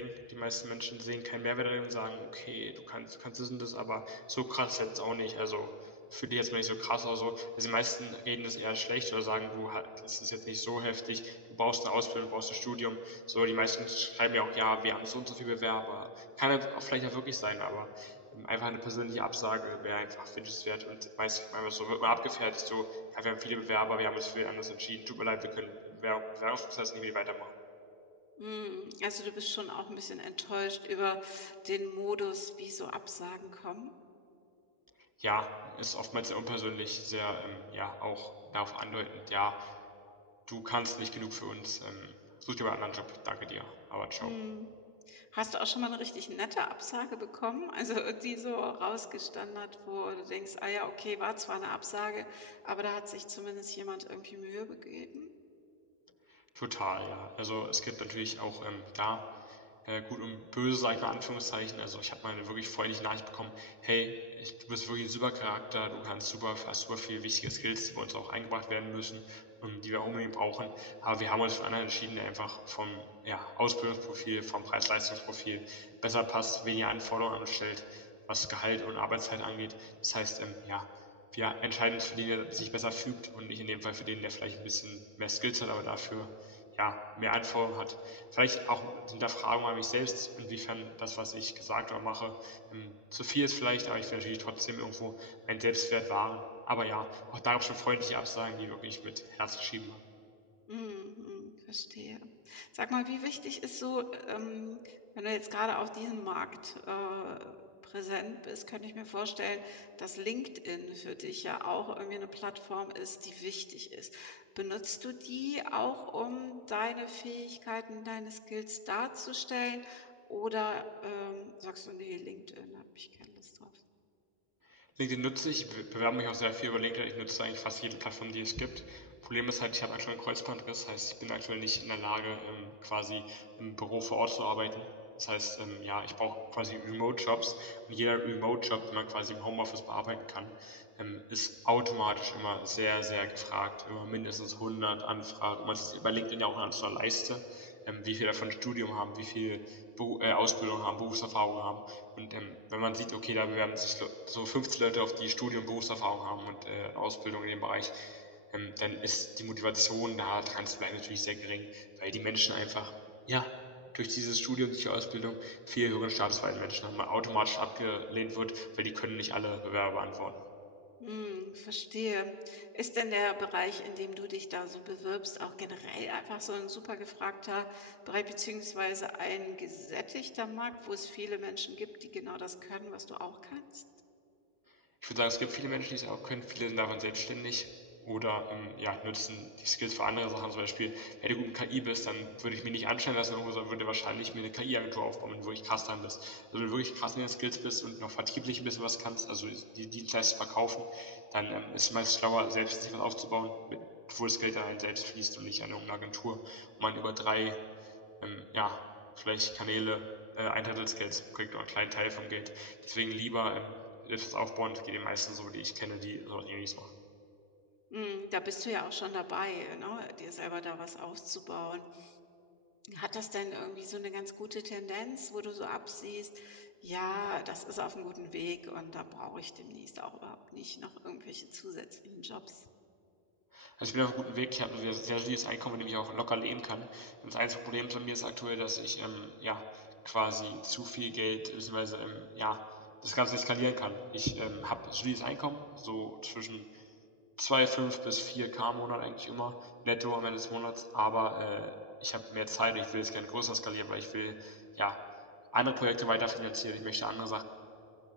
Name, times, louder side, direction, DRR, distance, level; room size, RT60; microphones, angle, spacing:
voice 1, 0.0-27.5 35.2-39.7 40.5-42.1 42.4-44.3 56.5-80.9 81.3-100.0 124.7-134.8 135.2-162.9 163.3-163.5 163.9-170.4 185.0-187.7 188.0-207.9 208.2-208.8 209.2-210.0 210.4-213.7 214.0-216.9 233.5-242.6 243.0-246.8 247.4-255.0 255.5-257.4, left 1 dB, 20° right, 9 dB, 0.7 m, -35 dB
voice 2, 28.4-33.9 44.2-44.7 45.1-55.3 100.7-107.6 107.8-123.7 171.0-183.8 217.9-222.2 222.9-232.6, left 5 dB, 55° left, 8 dB, 0.9 m, -39 dB
28.0 x 15.5 x 7.1 m, 2.9 s
omnidirectional pair, 1.1 m